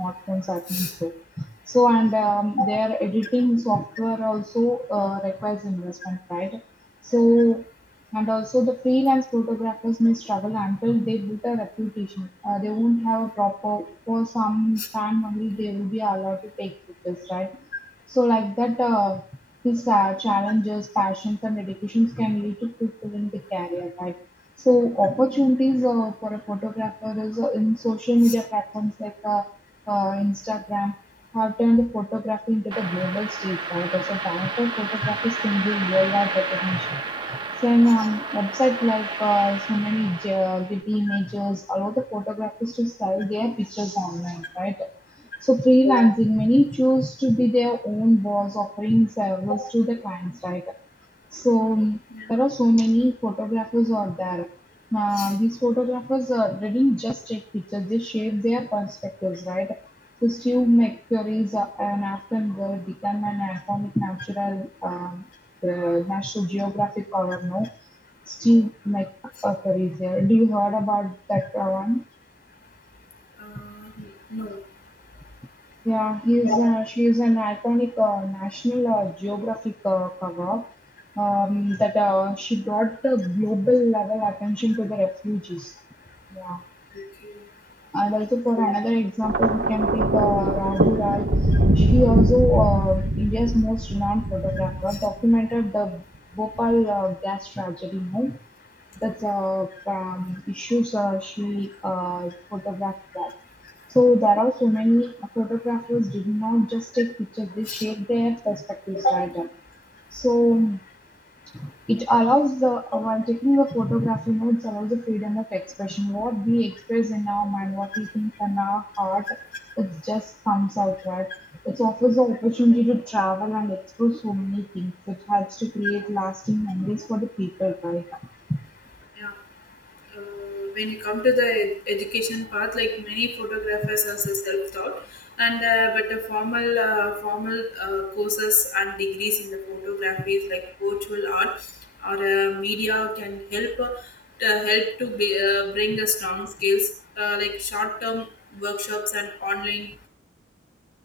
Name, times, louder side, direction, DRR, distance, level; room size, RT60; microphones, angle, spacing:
voice 1, 0.0-6.6 7.0-7.6 8.1-16.7 17.0-17.5 18.1-19.2 19.6-24.1 24.6-29.5 29.9-30.9 31.3-37.0 37.6-44.9 45.4-50.6 51.3-52.0 52.3-54.5 54.9-59.8 60.2-65.2 65.6-67.7 68.3-69.1 69.4-72.0 75.8-80.6 81.2-85.7 86.3-86.6 87.9-91.5 91.7-96.0 96.3-98.4 99.0-103.3 103.9-109.3 110.1-110.8 111.5-119.2 119.8-121.3 121.6-128.0, equal, 5° left, 5 dB, 1.2 m, -23 dB
sound 1, 32.7-40.8, right 4 dB, 25° right, 1.7 m, -30 dB
voice 2, 73.4-74.6 76.4-76.6 87.2-87.4 94.9-95.0 107.7-107.9 109.0-109.2 129.2-129.3 130.1-134.9 135.4-141.5 142.0-143.9 144.4-146.8 147.2-148.3 148.5-150.1, left 3 dB, 55° left, 5 dB, 6.4 m, -25 dB
Thunder, 89.2-95.6 96.6-96.8, right 1 dB, 60° right, 2.0 m, -21 dB
30.0 x 16.5 x 2.7 m, 0.33 s
head